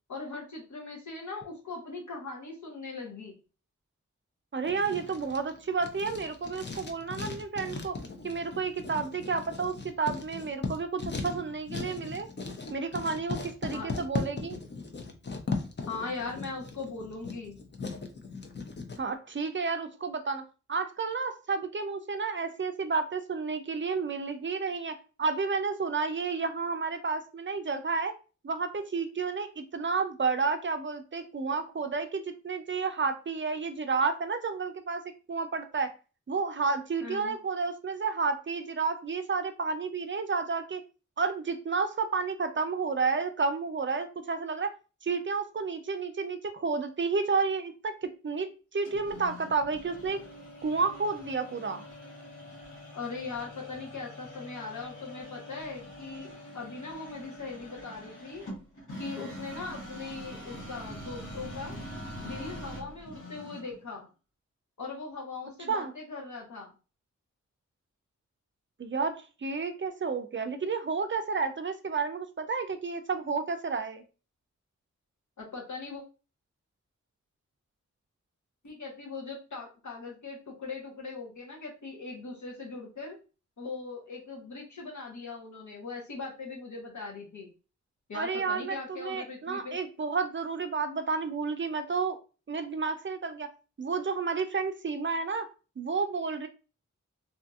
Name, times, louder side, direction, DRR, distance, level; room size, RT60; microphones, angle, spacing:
voice 1, 0.1-3.4 13.7-13.9 15.9-17.6 37.0-37.4 52.9-58.5 59.0-61.8 62.2-64.1 64.8-66.7 75.4-76.0 78.6-83.2 83.6-87.5 88.1-89.8, left 4 dB, 75° left, -2 dB, 1.1 m, -40 dB
voice 2, 4.5-8.0 8.2-12.3 12.7-14.6 19.0-20.4 20.7-28.1 28.4-35.0 35.3-35.9 36.3-40.8 41.2-44.7 45.0-50.2 50.6-51.8 65.7-65.9 68.8-69.1 69.4-74.0 88.1-92.2 92.5-93.5 93.8-95.5 95.8-96.5, right 4 dB, 40° right, 7 dB, 0.5 m, -31 dB
Writing, 4.6-19.0, left 4 dB, 35° left, 0.6 m, -38 dB
sound 1, 48.8-63.8, equal, 90° left, 1.4 m, -44 dB
2.8 x 2.6 x 2.3 m, 0.33 s
cardioid pair, 40°, 30 cm